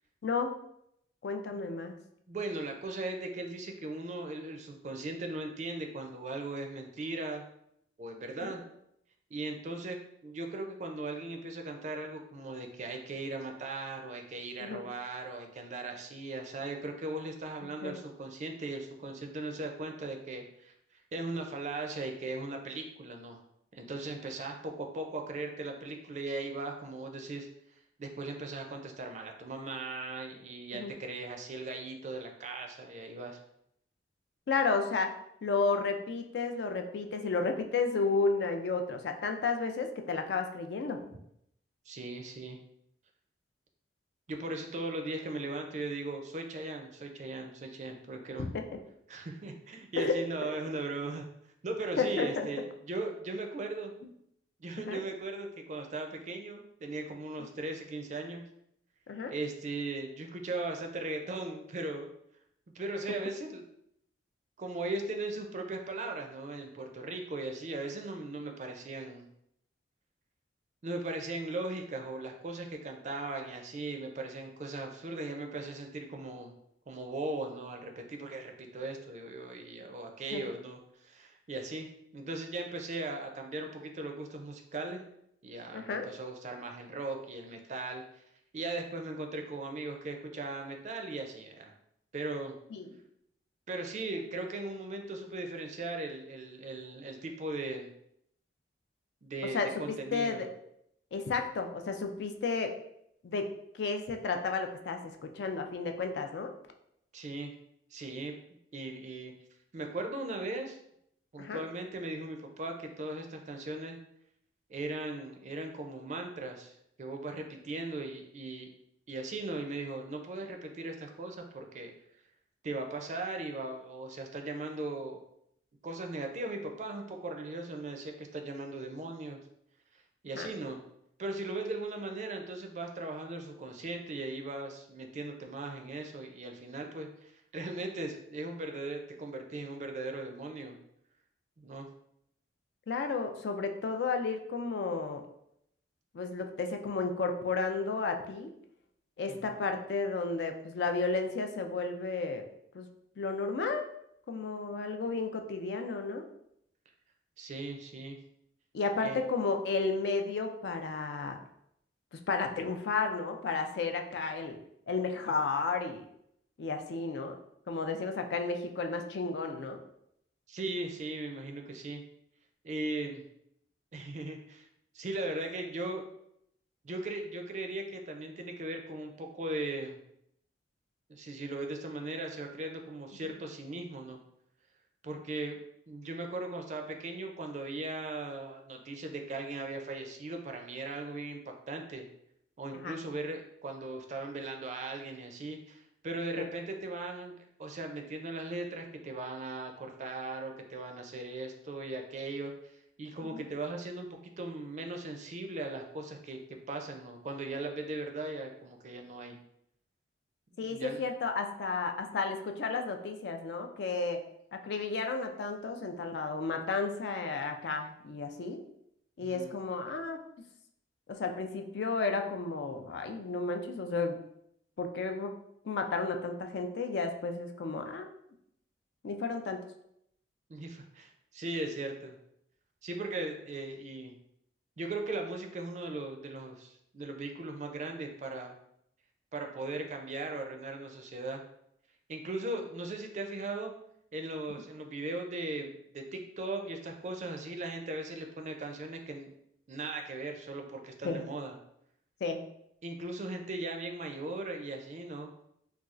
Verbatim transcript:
No, cuéntame más. Bueno, la cosa es de que él dice que uno, el, el subconsciente no entiende cuando algo es mentira o es verdad. Sí, Y entonces yo creo que cuando alguien empieza a cantar algo como de que hay que ir a matar o hay que ir a ujú, robar o hay que andar así, así, yo creo que vos le estás hablando al ok, subconsciente y el subconsciente no se da cuenta de que es una falacia y que es una película, ¿no? Entonces empezás poco a poco a creerte la película y ahí vas, como vos decís, después le empezás a contestar mal a tu mamá y ya te ujú. crees así el gallito de la casa y ahí vas. Claro, o sea, lo repites, lo repites y lo repites una y otra, o sea, tantas veces que te la acabas creyendo. Sí, sí. Yo por eso todos los días que me levanto yo digo, soy Chayanne, soy Chayanne, soy Chayanne, porque quiero... Y así no, es una broma. No, pero sí, este, yo, yo me acuerdo, yo, yo me Ajá, acuerdo que cuando estaba pequeño, tenía como unos trece quince años, ajá. este, yo escuchaba bastante reggaetón, pero, pero o sea, a veces, como ellos tienen sus propias palabras, ¿no? En Puerto Rico y así, a veces no, no me parecían, no me parecían lógicas o las cosas que cantaban y así, me parecían cosas absurdas y ya me empecé a sentir como, como bobo, ¿no? Al repetir, porque repito esto, digo yo, y, o aquello, ¿no? Y así. Entonces ya empecé a, a cambiar un poquito los gustos musicales y ya me Ajá. empezó a gustar más el rock y el metal. Y ya después me encontré con amigos que escuchaban metal y así, ¿verdad? Pero, Sí. pero sí, creo que en un momento supe diferenciar el, el, el, el tipo de, O de, de sea, supiste, contenido. de- exacto, o sea, supiste de qué se trataba lo que estabas escuchando, a fin de cuentas, ¿no? Sí, sí. Y, y me acuerdo una vez, Ajá. puntualmente me dijo mi papá que todas estas canciones eran, eran como mantras que vos vas repitiendo y, y, y así, ¿no? Y me dijo, no puedes repetir estas cosas porque te va a pasar y va, o sea, estás llamando cosas negativas. Mi papá es un poco religioso, me decía que estás llamando demonios y así, Ajá. ¿no? Pero si lo ves de alguna manera, entonces vas trabajando el subconsciente y ahí vas metiéndote más en eso y, al final, pues, realmente es, es un verdadero, te convertís en un verdadero demonio, ¿no? Claro, sobre todo al ir como, pues lo que te decía, como incorporando a ti esta Ujú. parte donde pues la violencia se vuelve pues lo normal, como algo bien cotidiano, ¿no? Sí, sí. Y aparte Eh, como el medio para, pues para triunfar, ¿no? Para ser acá el, el mejor y, y así, ¿no? Como decimos acá en México, el más chingón, ¿no? Sí, sí, me imagino que sí. Eh, sí, la verdad que yo, yo, cre- yo creería que también tiene que ver con un poco de, si, si lo ves de esta manera, se va creando como cierto cinismo, ¿no? Porque yo me acuerdo cuando estaba pequeño, cuando había noticias de que alguien había fallecido, para mí era algo bien impactante. O incluso Ajá, ver cuando estaban velando a alguien y así. Pero de sí, repente te van, o sea, metiendo en las letras que te van a cortar o que te van a hacer esto y aquello. Y como que te ujú, vas haciendo un poquito menos sensible a las cosas que, que pasan, ¿no? Cuando ya las ves de verdad, ya como que ya no hay. sí, sí Ya, es cierto, hasta, hasta al escuchar las noticias, ¿no? Que acribillaron a tantos en tal lado, matanza eh, acá y así. Y es ujú. como, ah, pues, o sea, al principio era como, ay, no manches, o sea, ¿por qué mataron a tanta gente? Y ya después es como, ah, ni fueron tantos. Sí, es cierto. Sí, porque eh, y yo creo que la música es uno de los, de los, de los vehículos más grandes para, para poder cambiar o arruinar una sociedad. Incluso, no sé si te has fijado en los, en los videos de, de TikTok y estas cosas así, la gente a veces le pone canciones que nada que ver, solo porque están de Sí, moda. sí. Incluso gente ya bien mayor y así, ¿no?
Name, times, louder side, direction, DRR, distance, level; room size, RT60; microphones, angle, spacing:
voice 1, 0.2-0.5 1.2-2.0 8.4-8.5 14.6-14.8 17.8-18.0 30.7-30.9 34.5-35.1 35.4-41.0 48.4-48.6 50.0-50.2 52.0-52.5 54.9-55.0 59.1-59.3 80.3-80.4 85.7-86.1 92.7-92.9 99.5-100.5 101.1-102.7 103.2-103.5 103.7-106.5 111.4-111.6 130.3-130.5 142.9-145.2 146.1-148.5 149.2-152.5 152.7-152.9 153.2-153.9 154.3-156.3 158.7-161.4 162.1-164.6 164.9-166.1 166.6-167.4 167.7-169.8 192.7-193.0 196.4-196.5 203.2-203.4 210.6-214.2 214.5-218.6 219.2-220.2 221.1-224.2 224.8-225.3 225.6-228.1 229.0-229.6 251.0-251.2 252.2-252.4, left 4 dB, 70° left, 5 dB, 0.4 m, -32 dB
voice 2, 2.3-7.4 8.0-8.6 9.3-10.0 10.2-23.4 23.7-27.5 28.0-33.4 41.9-42.6 44.3-48.5 49.1-51.3 51.6-53.9 54.6-58.4 59.3-62.1 62.7-63.6 64.6-69.3 70.8-76.5 76.9-81.9 82.1-85.0 85.4-88.2 88.5-91.7 92.1-92.5 93.7-97.9 99.2-100.4 107.1-107.5 107.9-108.3 108.7-109.3 109.7-110.8 111.3-114.0 114.7-118.7 119.1-121.9 122.6-125.2 125.8-129.4 130.2-130.8 131.2-140.8 141.6-141.9 149.3-149.5 157.4-158.2 159.0-159.2 170.5-172.0 172.6-173.2 173.9-174.7 174.9-176.1 176.8-180.0 181.1-184.2 185.0-185.6 185.9-192.1 192.6-206.4 206.7-209.4 210.5-211.0 219.2-219.5 230.5-232.2 232.8-234.1 234.8-238.5 239.3-241.4 242.1-243.7 244.1-249.3 249.7-251.6 252.8-255.3, right 2 dB, 40° right, 4 dB, 0.4 m, -38 dB
4.1 x 2.3 x 2.4 m, 0.74 s
head